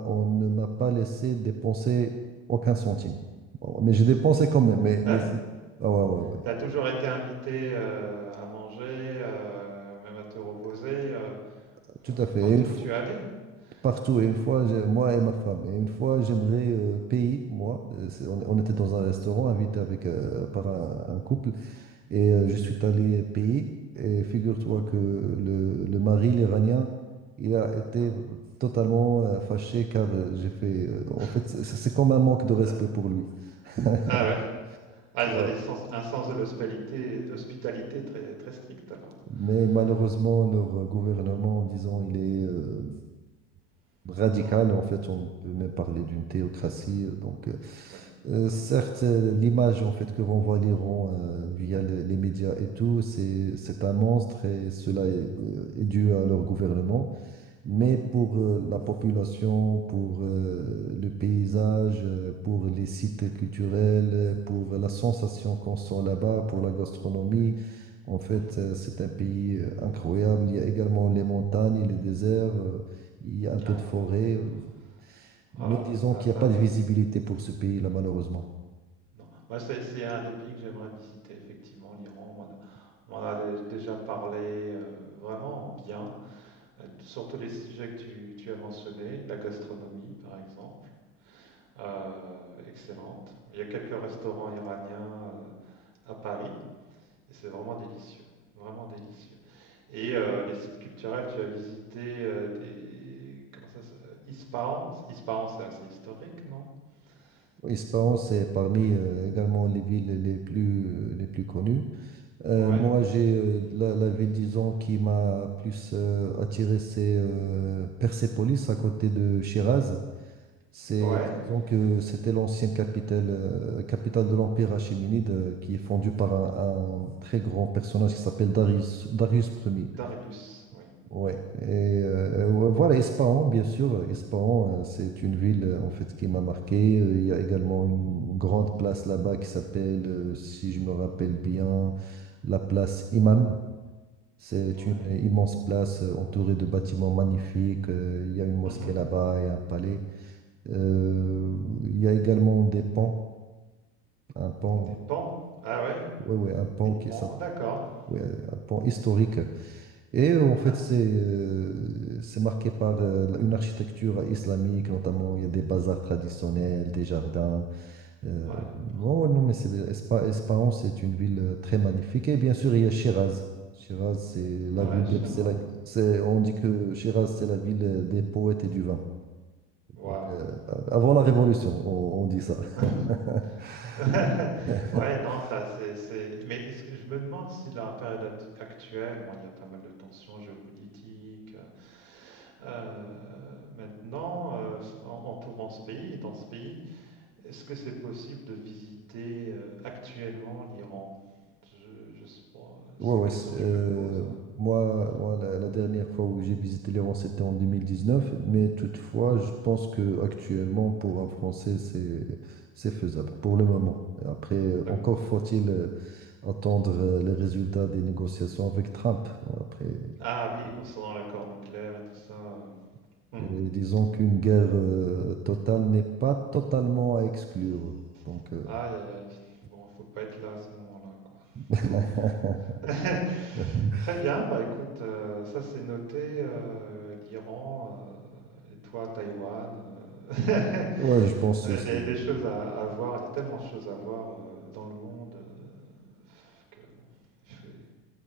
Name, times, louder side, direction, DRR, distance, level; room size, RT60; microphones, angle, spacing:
voice 1, 0.0-2.1 2.5-3.2 3.6-5.2 5.8-6.4 12.0-12.9 13.8-23.7 23.9-26.9 27.4-34.2 35.3-35.5 39.3-43.0 44.0-72.8 73.2-74.7 75.0-78.4 107.6-120.0 120.7-121.2 121.5-129.9 131.1-143.6 144.4-150.4 150.6-153.2 154.4-155.0 156.3-157.2 158.1-173.4 173.8-175.1 175.4-175.5 175.9-179.0 180.3-182.8 183.3-184.0 184.7-185.0 203.0-220.1 223.4-228.7 231.6-232.8 233.6-234.1 241.0-242.1, right 7 dB, 30° right, 6 dB, 0.9 m, -26 dB
voice 2, 6.4-11.7 12.0-13.2 13.6-13.9 28.0-28.2 31.2-31.4 32.6-32.8 34.1-34.4 34.9-38.6 38.9-39.5 44.4-44.6 47.9-48.0 48.5-48.7 57.8-57.9 68.3-68.6 73.6-74.1 74.9-75.0 75.5-76.5 79.1-90.9 91.2-96.5 96.9-97.0 97.3-98.2 98.5-106.7 107.0-107.4 112.6-112.9 121.0-121.4 121.6-121.9 126.2-126.4 130.0-130.9 131.2-131.3 144.7-145.1 148.6-148.9 154.8-155.3 155.6-156.0 157.1-157.9 160.6-160.8 168.4-169.0 174.7-175.5 180.0-180.5 182.7-183.1 183.9-201.1 201.6-204.4 209.3-209.6 214.8-214.9 220.2-222.8 223.3-223.5 228.1-228.2 228.6-232.0 232.8-241.3 241.6-247.0 247.4-247.9, right 5 dB, 65° right, -1 dB, 4.7 m, -35 dB
28.0 x 10.0 x 3.4 m, 1.3 s
supercardioid pair, 125°, 32 cm